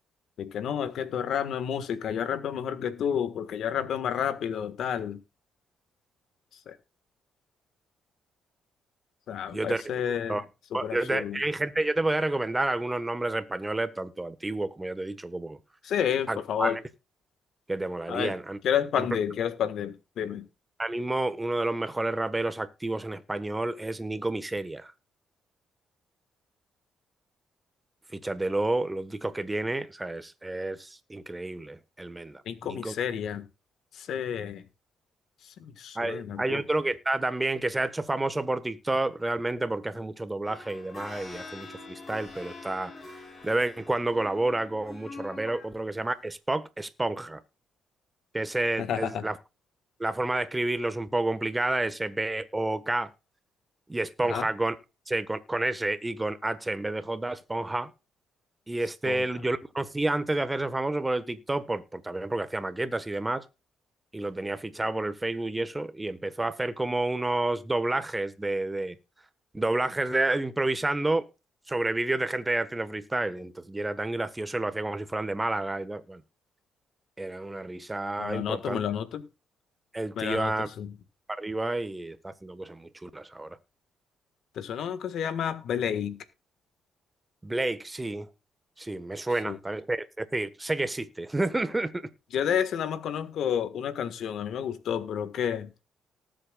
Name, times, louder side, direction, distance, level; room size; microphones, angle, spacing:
voice 1, 0.4-5.2 6.5-6.8 9.3-10.4 10.7-11.4 15.8-16.8 18.1-18.3 18.6-20.4 32.4-33.5 33.9-34.6 35.4-36.6 48.8-49.3 54.2-54.5 59.0-59.2 78.2-79.2 80.2-80.9 84.5-86.2 89.4-89.6 92.3-95.7, left 8 dB, 70° left, 1.5 m, -30 dB
voice 2, 10.7-15.6 16.3-16.8 17.7-18.6 19.0-19.1 20.8-24.9 28.1-32.9 35.9-42.9 43.4-47.4 48.3-49.4 50.0-53.1 53.9-54.8 55.1-57.9 58.7-63.4 64.1-69.0 69.5-71.3 71.7-76.2 77.2-78.8 79.9-80.7 81.3-83.6 87.4-88.3 88.8-92.1, right 2 dB, 15° right, 1.3 m, -30 dB
sound 1, 40.4-45.8 46.3-46.4, left 3 dB, 40° left, 7.2 m, -44 dB
19.0 x 7.7 x 2.3 m
cardioid pair, 90°, 0 cm